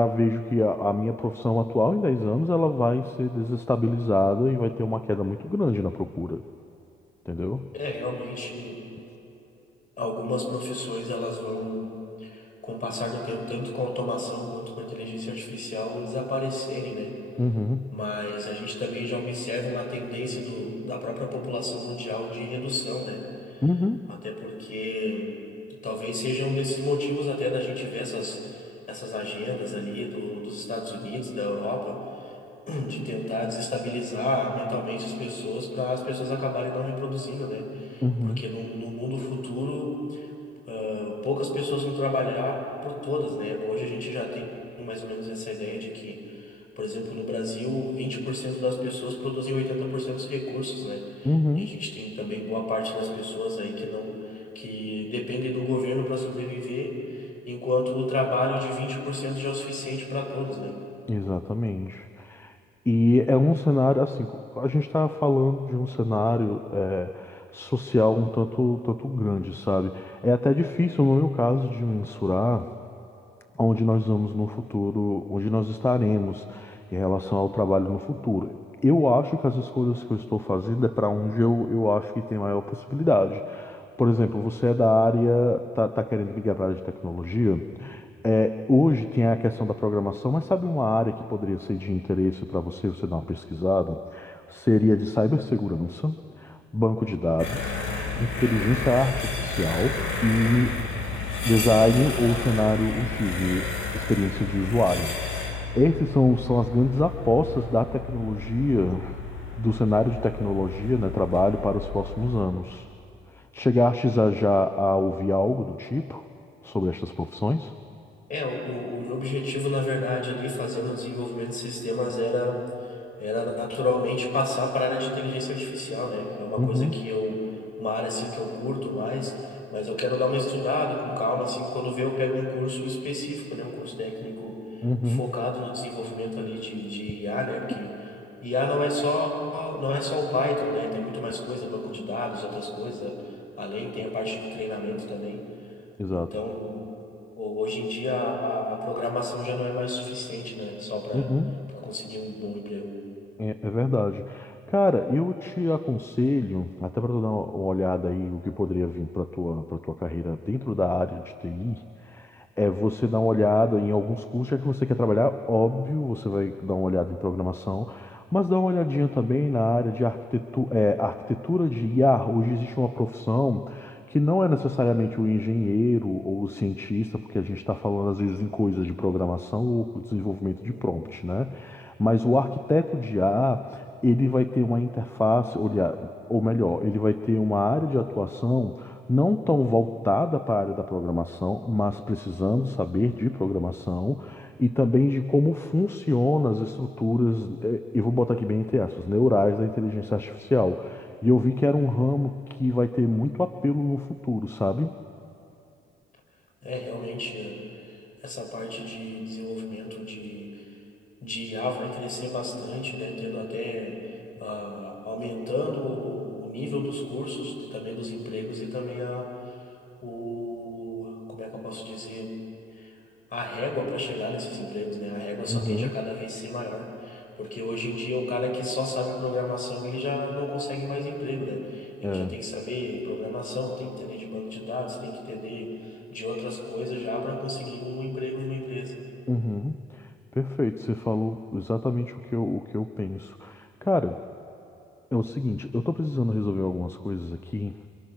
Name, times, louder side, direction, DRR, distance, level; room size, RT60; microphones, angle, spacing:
voice 1, 0.0-6.4 7.3-7.7 17.4-18.0 23.6-24.0 38.0-38.5 51.2-51.7 61.1-62.6 62.9-72.7 73.6-78.6 78.8-100.8 101.4-103.7 103.9-109.2 109.6-112.9 113.3-116.3 116.6-117.7 126.6-126.9 134.8-135.3 146.0-146.3 151.1-151.7 153.4-204.9 225.5-225.9 232.0-232.3 239.3-240.1 240.4-244.2 245.1-247.7, left 2 dB, 10° left, 9 dB, 0.7 m, -25 dB
voice 2, 7.7-8.8 10.0-11.9 12.2-17.1 17.9-23.6 24.1-25.3 25.7-32.4 32.7-40.3 40.7-44.4 44.8-60.8 118.3-127.5 127.8-138.2 138.4-145.4 146.1-146.8 147.4-151.3 151.7-152.9 180.5-180.9 206.6-207.6 208.2-210.7 211.2-214.0 214.4-219.6 220.0-222.3 222.8-222.9 223.3-238.9, left 2 dB, 40° left, 3 dB, 5.6 m, -30 dB
sound 1, 97.4-112.4, left 4 dB, 90° left, 5.7 m, -31 dB
28.0 x 24.5 x 6.0 m, 2.7 s
cardioid pair, 90°, 20 cm